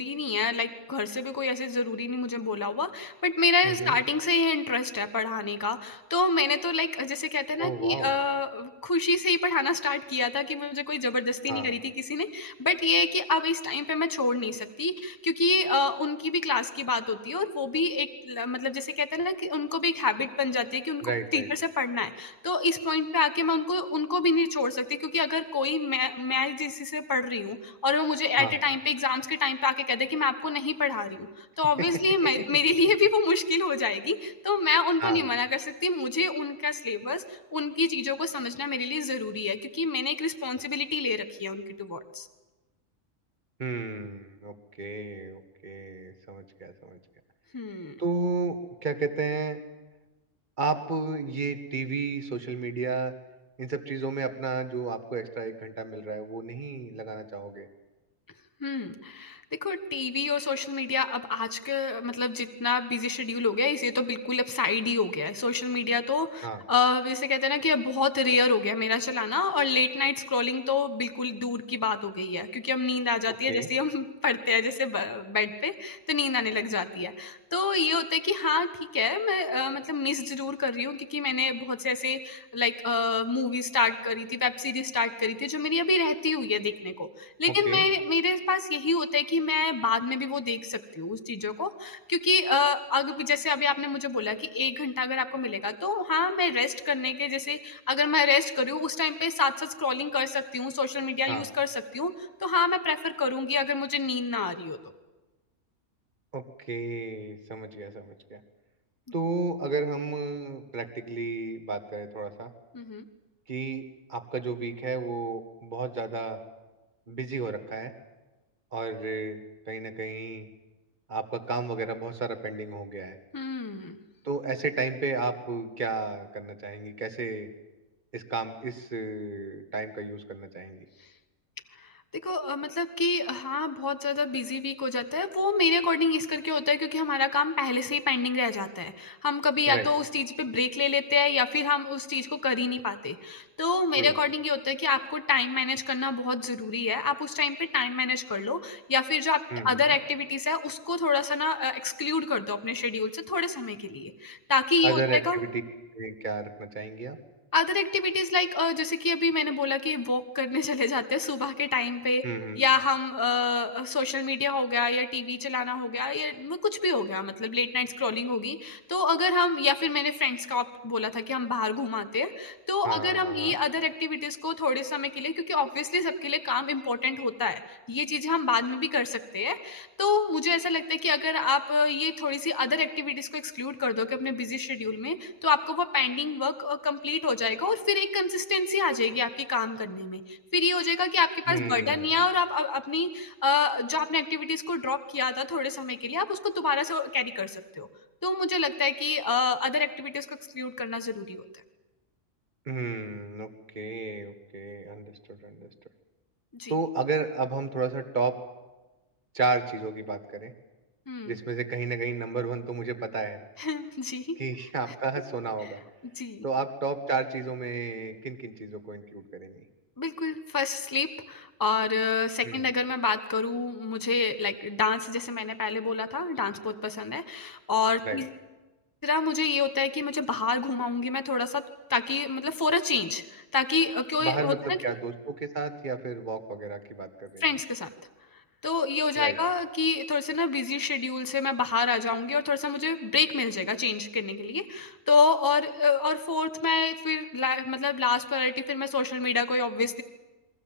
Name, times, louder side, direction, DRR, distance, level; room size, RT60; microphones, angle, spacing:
voice 1, 0.0-42.3 47.5-47.9 58.6-104.8 112.7-113.0 123.3-124.0 132.2-155.4 157.5-162.2 162.6-197.9 198.2-200.3 200.5-201.4 206.5-206.7 211.1-211.3 213.6-214.4 216.2-216.4 220.0-228.3 229.0-231.6 231.9-234.8 237.4-237.9 238.6-250.0, left 4 dB, 15° left, 9 dB, 1.1 m, -27 dB
voice 2, 3.6-4.0 7.6-8.1 11.5-11.7 21.0-21.5 28.4-28.5 35.0-35.2 43.6-47.0 48.0-49.6 50.6-53.1 53.6-57.7 66.4-66.6 73.5-73.7 87.5-87.8 101.3-101.5 106.3-108.4 109.1-112.5 113.5-113.8 114.1-116.4 117.1-117.9 118.7-119.4 119.7-120.5 121.1-123.2 124.2-127.5 128.1-130.8 139.7-139.9 143.9-144.1 149.5-149.8 154.8-155.6 155.9-157.2 162.2-162.6 172.8-173.5 191.5-192.2 202.7-205.7 206.7-208.4 209.3-210.5 211.3-213.4 214.4-215.8 216.4-219.6 222.4-222.6 228.0-228.2 234.2-237.4 239.1-239.4, right 4 dB, 40° right, 8 dB, 1.8 m, -32 dB
28.5 x 22.5 x 7.4 m, 1.1 s
omnidirectional pair, 1.3 m